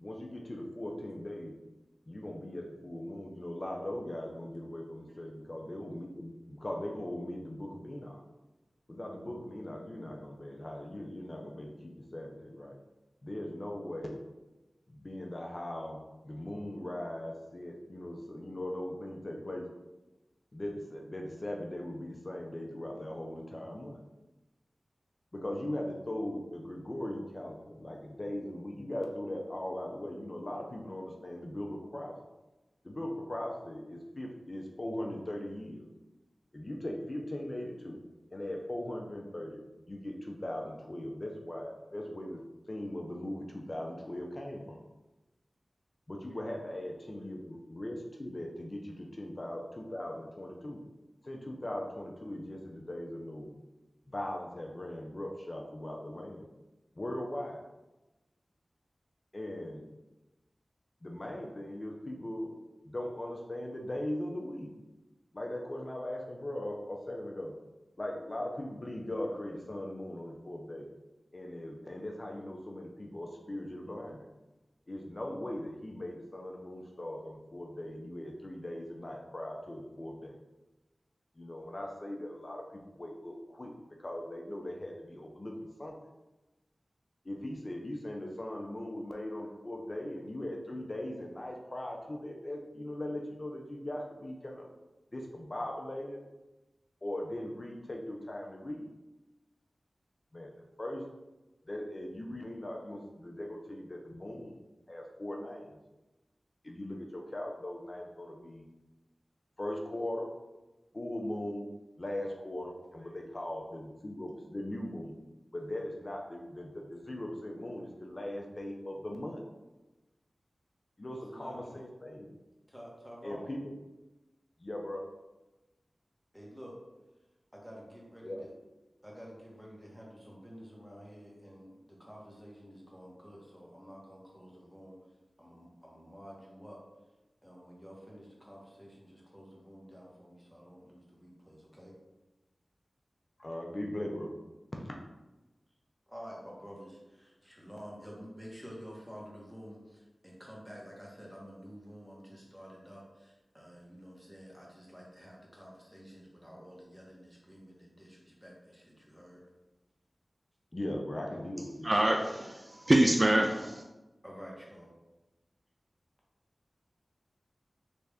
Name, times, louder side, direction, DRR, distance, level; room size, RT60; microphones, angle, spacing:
voice 1, 0.0-1.6 2.1-8.2 8.9-12.8 13.2-14.2 14.9-19.7 20.5-24.0 25.3-32.2 32.8-35.9 36.5-38.0 38.3-39.6 39.9-42.4 42.7-44.8 46.1-50.8 51.2-53.5 54.1-56.5 57.0-57.6 59.3-59.8 61.0-62.5 62.9-64.7 65.3-67.6 68.0-70.9 71.3-74.3 74.9-80.4 81.4-83.7 84.0-85.9 87.3-94.7 95.1-96.2 97.0-98.9 100.3-100.5 100.8-101.0 101.7-105.7 106.6-108.7 109.6-110.3 110.9-111.7 112.0-115.2 115.5-119.4 121.0-122.3 123.2-123.7 124.6-125.1 128.2-128.4 143.4-144.3 144.7-144.9 160.7-161.9, left 1 dB, 45° left, 1 dB, 0.5 m, -39 dB
voice 2, 121.3-121.8 122.7-123.5 126.3-126.7 127.5-128.5 129.0-134.9 135.4-136.8 137.4-141.9 146.1-159.4 164.2-164.9, equal, 5° right, -3 dB, 1.2 m, -50 dB
voice 3, 161.8-163.8, right 1 dB, 35° right, 2 dB, 0.3 m, -25 dB
3.3 x 2.6 x 3.4 m, 1.1 s
cardioid pair, 40°, 0 cm